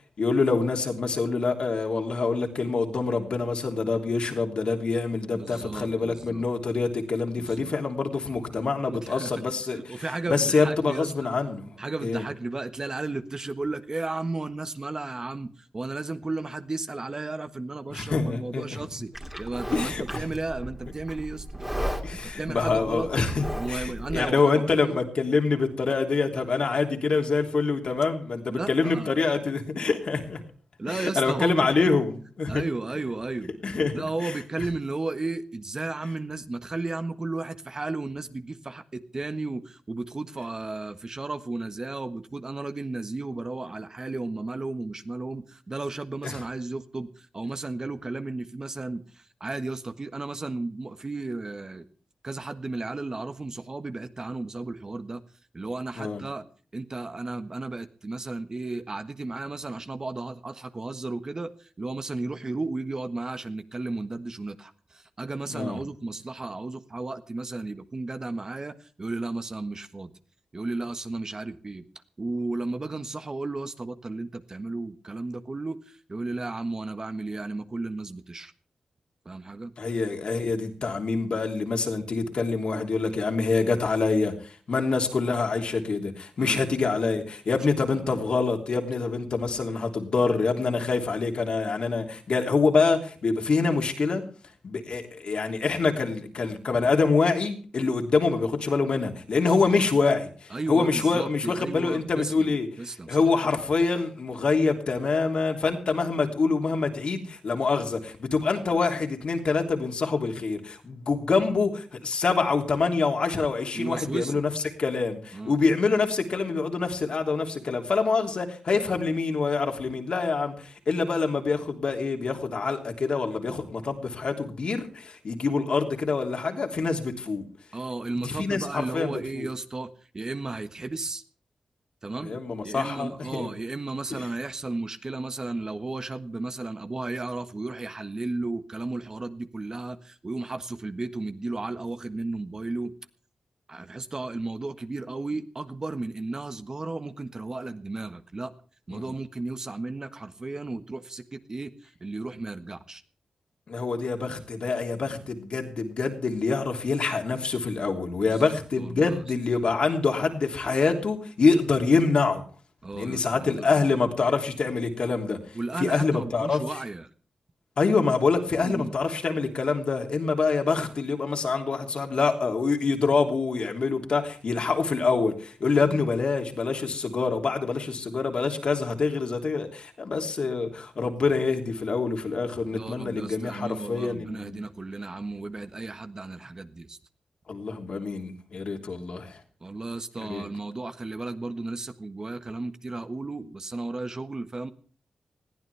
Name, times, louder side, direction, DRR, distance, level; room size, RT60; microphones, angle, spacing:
voice 1, 0.2-9.8 10.3-12.3 17.9-18.8 19.7-20.2 22.0-30.4 30.9-32.1 32.4-32.6 33.6-34.1 46.2-46.4 56.0-56.2 65.5-65.8 79.8-94.3 94.6-102.7 103.1-114.5 114.8-127.5 128.2-129.5 132.2-133.5 134.1-134.2 148.9-149.1 153.7-162.4 162.9-165.4 165.8-166.6 167.8-184.6 187.5-189.4 190.2-190.5, left 4 dB, 60° left, 3 dB, 3.2 m, -26 dB
voice 2, 5.3-6.4 7.4-7.8 8.9-9.4 9.7-11.1 11.8-21.5 22.2-23.1 23.5-25.0 28.5-29.2 30.8-32.0 32.5-33.5 33.9-51.9 52.2-55.2 55.5-56.4 56.7-70.1 70.5-71.9 72.2-78.5 79.2-79.7 86.4-86.8 87.8-88.1 99.4-99.9 100.5-103.3 113.7-114.5 115.3-115.6 127.7-131.2 132.0-132.4 132.6-142.9 143.7-148.5 148.9-153.0 158.3-159.2 162.8-163.9 165.5-167.1 168.5-169.0 175.7-176.0 182.7-187.0 189.6-194.7, right 3 dB, 30° right, 9 dB, 1.4 m, -34 dB
Livestock farm animals working animals, 19.1-24.2, equal, 10° right, 2.6 m, -35 dB
20.5 x 15.5 x 3.4 m, 0.41 s
wide cardioid pair, 115°, 2 cm